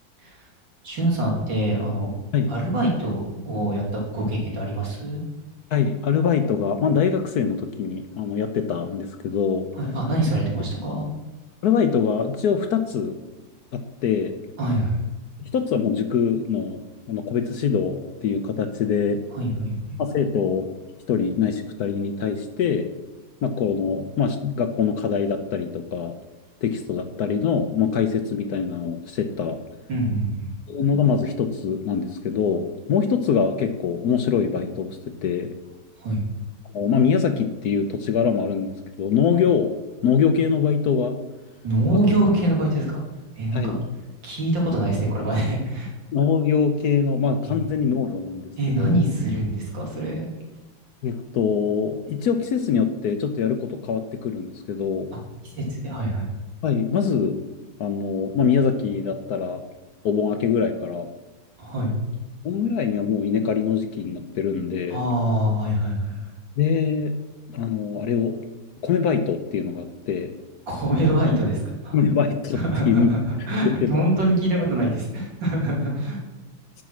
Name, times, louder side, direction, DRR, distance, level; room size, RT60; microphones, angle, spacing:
voice 1, 0.8-2.1 2.5-5.2 9.7-11.1 14.6-15.0 19.3-19.7 29.9-30.5 36.0-36.2 41.6-43.0 43.3-43.8 44.2-45.9 47.4-47.6 48.6-50.3 55.4-56.3 61.6-62.0 64.9-66.2 70.7-71.9 72.5-76.2, right 1 dB, 70° right, -2 dB, 3.4 m, -24 dB
voice 2, 5.7-9.7 11.6-13.2 13.7-14.3 15.4-16.8 17.1-19.2 20.0-20.7 21.1-22.9 23.4-26.1 26.6-29.6 30.7-35.5 36.7-39.7 40.0-41.1 43.5-43.8 46.1-49.0 51.0-55.1 56.6-57.4 57.8-59.6 60.0-61.1 62.4-65.0 66.6-67.1 67.5-68.4 68.8-70.3 71.9-73.1 73.6-74.0 74.6-74.7, left 6 dB, 65° left, 7 dB, 1.1 m, -23 dB
9.1 x 6.1 x 6.2 m, 1.1 s
omnidirectional pair, 2.1 m